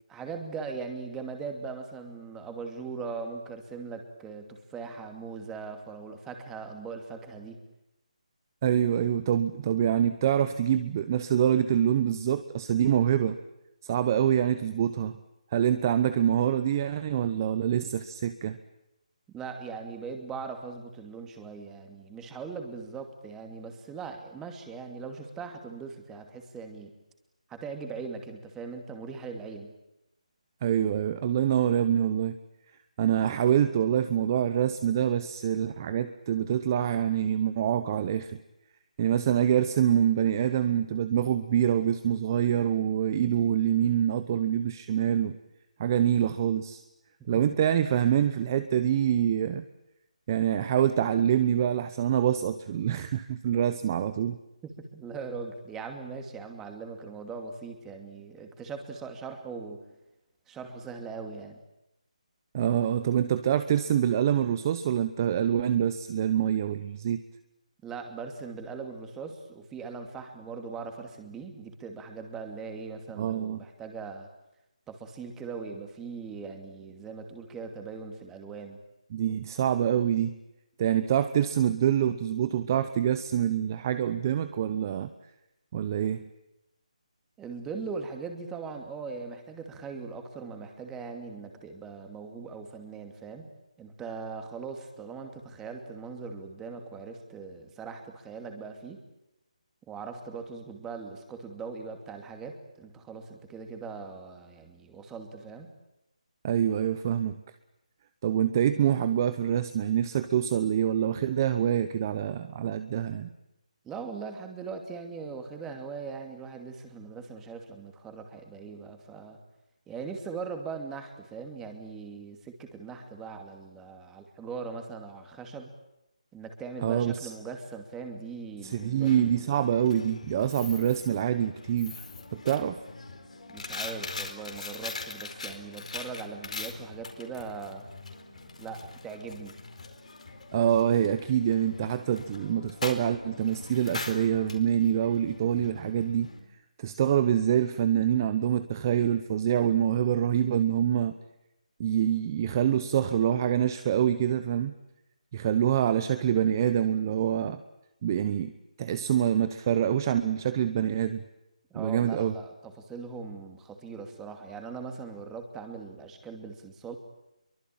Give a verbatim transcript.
حاجات جا يعني جمادات بقى، مثلا اباجوره، ممكن ارسم لك تفاحه، موزه، فراوله، فاكهه، اطباق الفاكهه دي. ايوه ايوه. طب طب يعني بتعرف تجيب نفس درجة اللون بالظبط؟ اصل دي موهبة صعبة قوي يعني تظبطها. هل انت عندك المهارة دي يعني ولا ولا لسه في السكة؟ لا يعني بقيت بعرف اظبط اللون شويه، يعني مش هقول لك بالظبط يعني، بس لا ماشي يعني، لو شفتها هتنبسط يعني، هتحس يعني هتعجب عينك، انت فاهم، انت مريحه للعين. ايوه ايوه، الله ينور يا ابني والله. انا حاولت والله في موضوع الرسم ده، بس الحاجات بتطلع يعني معاقة على الاخر. يعني مثلا اجي ارسم من بني ادم تبقى دماغه كبيرة وجسمه صغير وايده اليمين اطول من ايده الشمال، حاجة نيلة خالص. لو انت يعني فاهمان في الحتة دي، يعني حاول تعلمني بقى لحسن انا بسقط في ال... في الرسم على طول. لا يا راجل، يا عم ماشي يا عم، اعلمك، الموضوع بسيط يعني، اكتشفت ش- شرحه شرحه سهل قوي يعني. اه طب انت بتعرف ترسم بالقلم الرصاص ولا انت الوان بس اللي هي المية والزيت؟ لا برسم بالقلم الرصاص، وفي قلم فحم برضو بعرف ارسم بيه، دي بتبقى حاجات بقى اللي هي ايه، مثلا لو اه محتاجة تفاصيل كده، ويبقى فيه يعني زي ما تقول كده تباين في الالوان. دي, دي صعبة قوي دي. انت يعني بتعرف ترسم الظل وتظبطه وبتعرف تجسم الحاجة قدامك ولا ولا ايه؟ الظل والحاجات دي طبعا اه يعني محتاجة تخيل اكتر ما محتاجة يعني انك تبقى موهوب او فنان، فاهم انت؟ خلاص طالما انت تخيلت المنظر اللي قدامك وعرفت، سرحت بخيالك بقى فيه، وعرفت بقى تظبط بقى الاسقاط الضوئي بقى بتاع الحاجات، انت خلاص انت كده كده يعني وصلت، فاهم؟ ايوه ايوه فاهمك. طب وانت ايه طموحك بقى في الرسم؟ يعني نفسك توصل لايه ولا واخدها هواية كده على على قدها يعني؟ لا والله لحد دلوقتي يعني واخدها هواية، يعني الواحد لسه في المدرسة مش عارف لما يتخرج هيبقى ايه بقى، ف يعني نفسي اجرب بقى النحت، فاهم يعني، سكة النحت بقى على ال... على الحجارة مثلا او على الخشب، انك تعمل بقى اه شكل بس مجسم، فاهم؟ دي بس بالنسبة دي دي لي صعبة قوي، دي دي اصعب من الرسم العادي بكتير. انت بتعرف؟ مش عارف والله، ما جربتش، بس يعني بتفرج على فيديوهات وحاجات كده، لا بتعجبني. اه هي اكيد يعني. انت حتى لما تتفرج على التماثيل الاثريه الروماني بقى والايطالي والحاجات دي، تستغرب ازاي الفنانين عندهم التخيل الفظيع والموهبه الرهيبه ان هم ي- يخلوا الصخر اللي هو حاجه ناشفه قوي كده، فاهم؟ يخلوها على شكل بني ادم، واللي هو ب- يعني تحسه ما, ما تفرقوش عن شكل البني ادم. يبقى اه جامد لا قوي. لا تفاصيلهم خطيرة الصراحة، يعني انا مثلا جربت اعمل اشكال بالصلصال،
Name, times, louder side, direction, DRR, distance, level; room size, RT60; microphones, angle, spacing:
voice 1, 0.1-7.6 19.3-26.9 27.5-29.7 47.2-47.3 54.8-59.9 60.5-61.6 67.8-74.3 74.9-78.8 87.4-93.5 93.8-99.0 99.9-105.7 113.8-119.4 119.9-125.7 126.3-129.4 133.5-137.8 138.6-139.6 161.7-167.0, right 5 dB, 10° right, 5 dB, 2.6 m, -40 dB
voice 2, 8.6-13.4 13.8-15.2 15.5-18.6 30.6-32.4 33.0-38.4 39.0-45.4 45.8-46.8 47.3-49.6 50.3-54.4 62.5-67.2 73.2-73.6 79.1-80.4 80.8-85.1 85.7-86.2 106.4-107.4 108.2-113.3 126.8-127.3 128.6-132.0 132.3-132.8 140.5-146.3 146.8-151.2 151.8-154.7 155.3-157.6 158.0-158.5 158.8-161.2 161.7-162.3, right 10 dB, 30° right, 12 dB, 0.9 m, -25 dB
Coin (dropping), 128.6-146.4, left 3 dB, 70° left, 4.4 m, -42 dB
25.0 x 23.5 x 8.9 m, 0.90 s
figure-of-eight pair, 165°, 4 cm